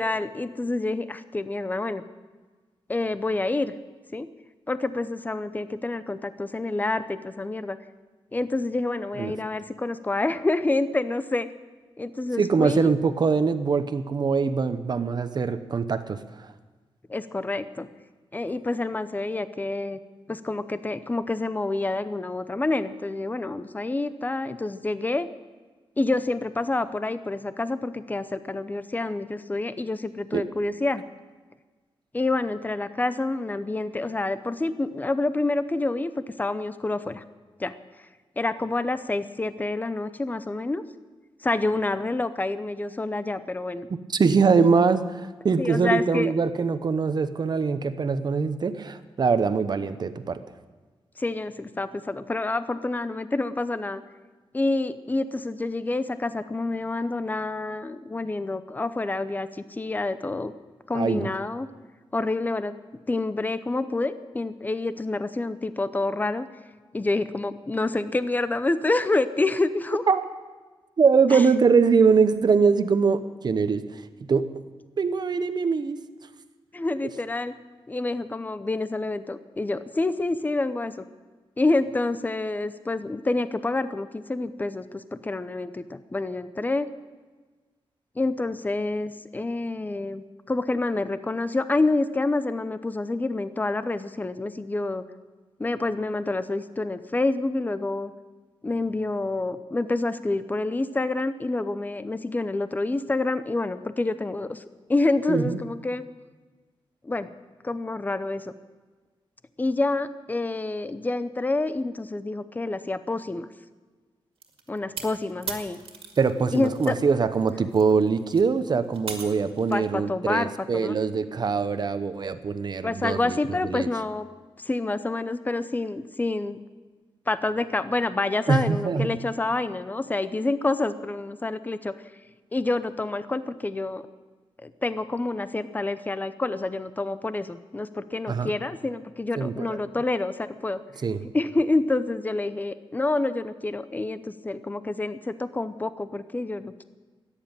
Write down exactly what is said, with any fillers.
Y entonces yo dije, ay, qué mierda, bueno, eh, voy a ir, ¿sí? Porque pues, o sea, uno tiene que tener contactos en el arte y toda esa mierda. Y entonces yo dije, bueno, voy a ir a ver si conozco a gente, no sé. Entonces, sí, como fui... hacer un poco de networking, como, hey, vamos a hacer contactos. Es correcto. Eh, y pues el man se veía que, pues como que, te, como que se movía de alguna u otra manera. Entonces yo dije, bueno, vamos a ir, ta. Entonces llegué. Y yo siempre pasaba por ahí, por esa casa, porque queda cerca de la universidad donde yo estudié, y yo siempre tuve curiosidad. Y bueno, entré a la casa, un ambiente, o sea, de por sí, lo primero que yo vi fue que estaba muy oscuro afuera, ya. Era como a las seis, siete de la noche, más o menos. O sea, yo una re loca irme yo sola allá, pero bueno. Sí, además, irte sí, solita a un que... lugar que no conoces con alguien que apenas conociste, la verdad, muy valiente de tu parte. Sí, yo no sé qué estaba pensando, pero afortunadamente no me pasó nada. Y, y entonces yo llegué a esa casa como medio abandonada, volviendo afuera, olía chichilla, de todo combinado, Ay, no. horrible, bueno, timbré como pude, y, y entonces me recibió un tipo todo raro, y yo dije como, no sé en qué mierda me estoy metiendo. Claro, cuando te recibe un extraño así como, ¿quién eres? Y tú, vengo a ver a mi amiguis. Literal, y me dijo como, ¿vienes al evento? Y yo, sí, sí, sí, vengo a eso. Y entonces, pues, tenía que pagar como quince mil pesos, pues, porque era un evento y tal. Bueno, yo entré, y entonces, eh, como que el man me reconoció. Ay, no, y es que además el man me puso a seguirme en todas las redes sociales, me siguió, me, pues, me mandó la solicitud en el Facebook, y luego me envió, me empezó a escribir por el Instagram, y luego me, me siguió en el otro Instagram, y bueno, porque yo tengo dos. Y entonces, como que, bueno, como raro eso. Y ya, eh, ya entré y entonces dijo que él hacía pócimas, unas pócimas ahí. Pero pócimas como así, o sea, como tipo líquido, o sea, como voy a poner pa, pa tomar, tres pa pelos tomar. de cabra, voy a poner... Pues algo así, pero pues no, sí, más o menos, pero sin, sin patas de cabra. Bueno, vaya a saber uno qué le echó a esa vaina, ¿no? O sea, ahí dicen cosas, pero uno no sabe lo que le echó. Y yo no tomo alcohol porque yo... tengo como una cierta alergia al alcohol, o sea, yo no tomo por eso, no es porque no Ajá. quiera, sino porque yo sí, no, no lo tolero, o sea, no puedo. Sí. Entonces yo le dije, no, no, yo no quiero, y entonces él como que se, se tocó un poco, porque yo no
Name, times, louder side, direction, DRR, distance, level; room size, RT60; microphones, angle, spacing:
voice 1, 0.0-2.0 2.9-3.7 4.1-4.3 4.7-7.8 8.3-11.5 12.0-12.9 17.1-17.9 18.3-20.0 20.3-25.3 26.0-31.0 32.1-36.1 36.4-37.2 37.6-37.7 38.4-40.8 41.4-43.9 45.6-46.3 51.2-54.0 54.5-60.5 60.9-61.7 62.1-62.7 63.1-66.5 66.9-70.0 71.3-71.4 76.7-77.5 77.9-81.0 81.6-86.9 88.2-95.0 95.6-98.1 98.6-104.6 104.9-106.1 107.0-107.3 107.6-108.5 109.6-113.5 114.7-115.8 116.5-117.0 119.7-121.0 122.8-124.3 124.6-126.6 127.3-131.9 132.5-134.0 134.6-140.8 141.3-146.8, left 2 dB, 20° left, 13 dB, 0.7 m, -28 dB
voice 2, 12.4-16.2 30.3-30.5 44.1-50.4 60.9-61.3 70.1-70.2 71.0-74.0 74.3-74.5 75.0-76.0 105.3-105.6 116.2-123.9 128.5-129.1 138.3-138.5 139.4-139.8 141.0-141.2, right 5 dB, 45° right, 11 dB, 0.9 m, -23 dB
sound 1, 114.4-117.0 117.3-119.9, right 5 dB, 80° right, 2.1 m, -39 dB
13.5 x 10.0 x 8.9 m, 1.3 s
wide cardioid pair, 105°, 10 cm